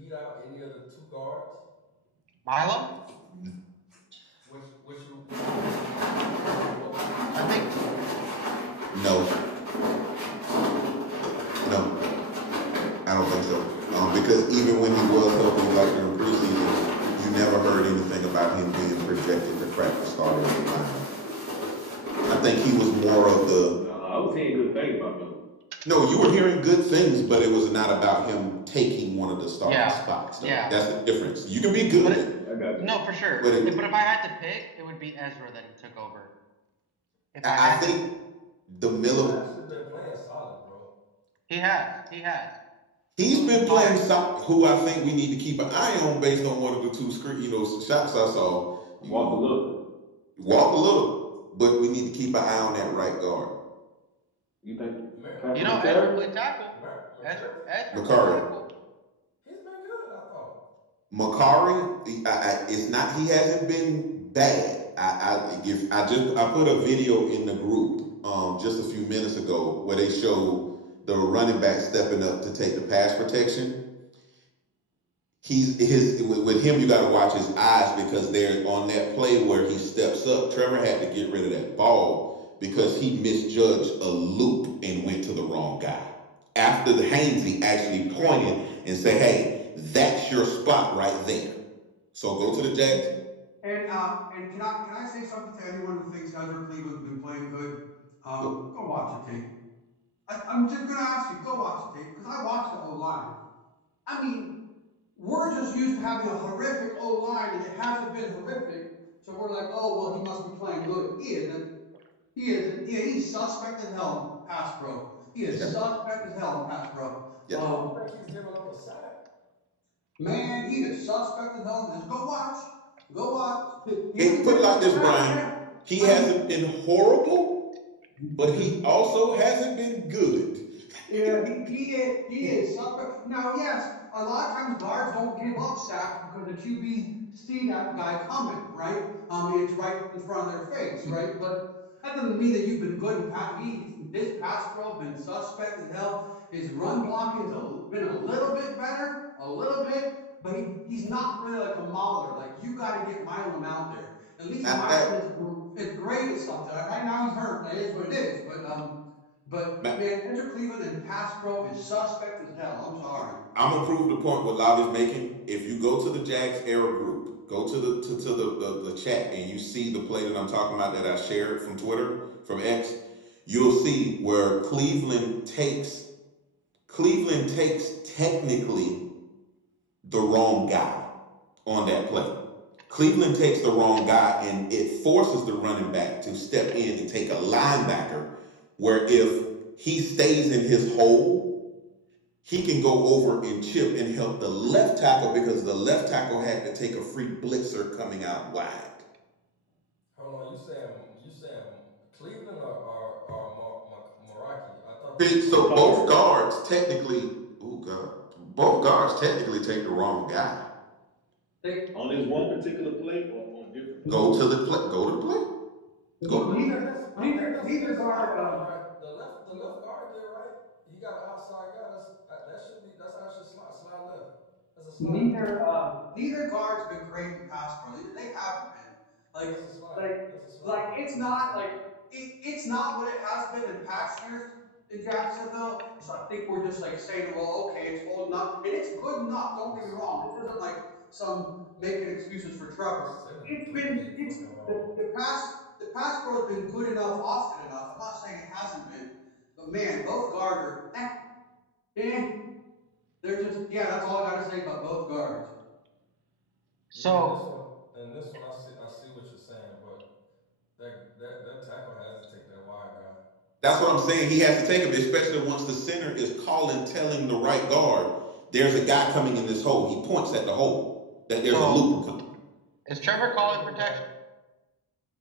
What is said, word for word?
beat out any of the two guards? Marlon? Which, which, which, I think. No. No. I don't think so. Um, because even when he was helping like during preseason, you never heard anything about him being projected to crack the starting line. I think he was more of the. Uh, I was hearing good things about him. No, you were hearing good things, but it was not about him taking one of the starting yeah. spots. So yeah. That's the difference. You can be good. It, I got you. No, for sure. But, it, but if I had to pick, it would be Ezra that he took over. If I, I think to, the Miller. He's been playing solid, bro. He has. He has. He's been playing solid. Who I think we need to keep an eye on based on one of the two screen, you know, shots I saw. Walk a little. Walk a little, but we need to keep an eye on that right guard. You think? You know, Ezra played tackle. Ezra, Ezra Makari. He's been good, I thought. Makari, I, I, it's not. He hasn't been bad. I, I give. I just. I put a video in the group um, just a few minutes ago where they showed the running back stepping up to take the pass protection. He's his with, with him. You got to watch his eyes because they're on that play where he steps up. Trevor had to get rid of that ball because he misjudged a loop and went to the wrong guy. After the Hainsey actually pointed and said, "Hey, that's your spot right there. So go to the Jags." And uh, and can I can I say something to anyone who thinks Ezra Cleveland's been playing good? Um, go watch the tape. I, I'm just gonna ask you, go watch the tape because I watched the O line. I mean, we're just used to having a horrific O line, and it hasn't been horrific. So we're like, oh well, he must be playing good. He isn't. He is. Yeah, he's suspect as hell pass pro. He is yeah. suspect as hell pass pro. Yeah. Um, I think he's giving up a sack. Man, he is suspect as hell. Just go watch. Go watch. He put it like this, Brian. He hasn't been horrible, but he also hasn't been good. Yeah, he, he is. He is suspect. Now, yes, a lot of times guards don't give up sacks because the Q B see that guy coming, right? Um, it's right in front of their face, right? But that doesn't mean that you've been good in pass. This pass pro has been suspect as hell. His run blocking has been a little bit better, a little bit, but he, he's not really like a mauler. Like, you got to get Milam out there. At least Milam is, is great at something. Right now he's hurt. That is what it is. But, um, but man, Ezra Cleveland and pass pro is suspect as hell. I'm sorry. I'm going to prove the point what Lavi's making. If you go to the Jags era group, go to the to, to the, the, the chat and you see the play that I'm talking about that I shared from Twitter, from X, you'll see where Cleveland takes Cleveland takes technically the wrong guy on that play. Cleveland takes the wrong guy and it forces the running back to step in and take a linebacker where if he stays in his hole, he can go over and chip and help the left tackle because the left tackle had to take a free blitzer coming out wide. Hold on, you saying you saying Cleveland or, or, or Meraki? I thought so both guards technically, oh god, both guards technically take the wrong guy. They, on this one particular play or on different plays? Go to the play. Go to the play. Go. Neither, neither, neither guard. Uh, the left, the left guard there, right? He got an outside guy. That's, that should be. That's how it should slide. Slide left. That's a slide. Neither, uh, neither guard's been great in pass pro. They, they haven't been. Like, like, like it's not like it, it's not what it has been in past years in Jacksonville. So I think we're just like saying, well, okay, it's old enough, and it's good enough. Don't get me wrong. It isn't like some making excuses for Trevor. It's been it's the, the pass the pass pro has been good enough, often enough. I'm not saying it hasn't been, but man, both guards are eh, eh. They're just yeah. That's all I got to say about both guards. So. And this one, I see, I see what you're saying, but that, that that tackle has to take that wide guy. That's what I'm saying. He has to take him, especially once the center is calling, telling the right guard, there's a guy coming in this hole. He points at the hole, that there's so, a loop coming. Is Trevor calling protection?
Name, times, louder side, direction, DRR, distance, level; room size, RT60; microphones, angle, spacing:
voice 1, 0.0-1.5 4.5-7.0 7.3-8.2 21.8-22.1 39.0-40.8 49.4-49.5 51.8-52.4 55.1-55.8 56.7-57.6 59.4-60.5 92.4-92.8 117.7-119.1 200.2-201.8 202.1-205.9 216.5-220.5 220.9-224.2 224.8-225.3 229.4-230.1 230.6-230.8 231.4-231.6 239.6-240.1 243.0-244.8 256.9-257.6 257.9-260.0 260.8-263.2 273.0-274.0, left 1 dB, 35° left, -5 dB, 0.7 m, -40 dB
voice 2, 2.5-2.9 7.3-7.6 29.7-30.0 30.4-30.7 31.2-31.3 32.0-32.2 32.8-36.3 37.5-37.9 41.5-42.5 43.3-44.0 55.5-56.7 57.2-57.4 57.7-58.6 256.9-257.3 271.5-271.8 272.9-274.0, right 6 dB, 75° right, 7 dB, 0.5 m, -27 dB
sound 1, 5.3-23.6, equal, 50° right, 1.5 m, -29 dB
voice 3, 8.9-9.3 11.6-11.9 13.1-13.6 13.9-16.7 17.2-21.0 22.3-23.7 25.9-32.3 33.4-33.6 37.4-37.9 38.7-39.3 43.2-48.6 49.0-49.4 50.4-51.1 51.5-53.5 57.9-58.4 61.1-67.9 68.2-70.6 71.0-73.7 75.4-82.2 82.6-86.1 86.6-89.5 89.7-91.5 92.2-93.0 98.4-98.5 115.6-115.7 117.5-117.6 124.2-125.3 125.9-127.5 128.4-130.6 130.9-131.0 135.8-135.9 141.0-141.1 154.6-155.0 159.8-159.9 163.6-167.2 167.5-172.1 172.5-172.9 173.5-176.0 176.9-179.0 180.0-181.0 181.7-182.3 182.9-188.2 188.8-189.3 189.8-191.4 192.5-198.8 205.2-207.3 207.6-210.6 214.1-215.5 216.3-216.5 263.6-268.1 268.5-270.8 271.3-271.9, right 2 dB, 30° right, 2 dB, 0.5 m, -23 dB
voice 4, 23.7-25.4 31.5-32.0 32.4-32.9 49.0-49.7 54.6-55.0 55.4-56.2 205.7-206.1 211.9-214.3, equal, ahead, -7 dB, 1.1 m, -28 dB
voice 5, 93.6-97.8 98.2-99.4 100.3-103.3 104.1-104.5 105.2-108.8 109.3-111.6 112.4-115.0 115.3-117.1 117.5-117.9 120.2-122.7 123.1-123.6 123.9-125.5 126.0-126.3 128.2-128.7 131.1-133.9 134.1-137.1 137.4-139.0 139.3-141.6 142.0-143.8 144.1-146.1 146.5-150.1 150.4-154.1 154.4-158.9 159.5-159.7 159.9-163.3 211.6-211.8 212.3-212.4 214.0-214.2 216.2-216.9 217.2-218.6 219.5-219.6 225.0-228.9 229.3-229.5 229.9-230.1 230.6-231.7 232.1-234.4 234.9-235.7 236.1-240.7 241.1-241.4 241.8-243.1 243.4-244.3 244.6-244.8 245.1-245.5 245.9-249.0 249.6-251.1 252.0-252.3 253.2-255.4, left 1 dB, 70° left, -6 dB, 0.9 m, -30 dB
3.5 x 3.2 x 3.3 m, 1.1 s
wide cardioid pair, 155°, 40 cm